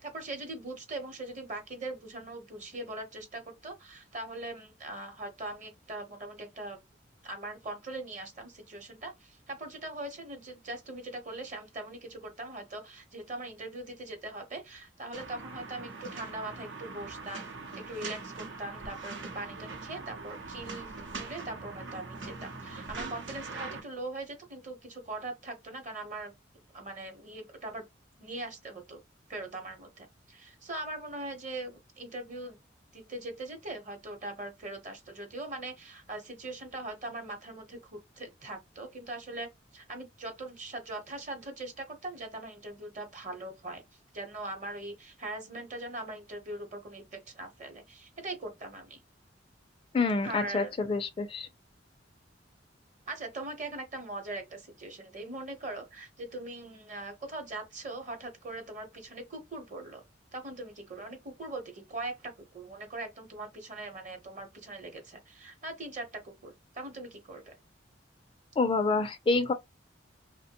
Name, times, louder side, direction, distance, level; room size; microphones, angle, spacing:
voice 1, 0.0-6.8 7.2-17.5 17.7-26.3 26.7-27.8 28.2-29.0 29.3-32.6 32.9-43.8 44.1-49.0 50.2-50.7 53.1-60.0 60.3-67.6, right 2 dB, 40° right, 0.9 m, -41 dB
sound 1, 15.1-23.8, right 3 dB, 90° right, 0.8 m, -42 dB
voice 2, 49.9-51.5 68.6-69.5, left 3 dB, 30° left, 0.3 m, -27 dB
2.8 x 2.1 x 2.8 m
head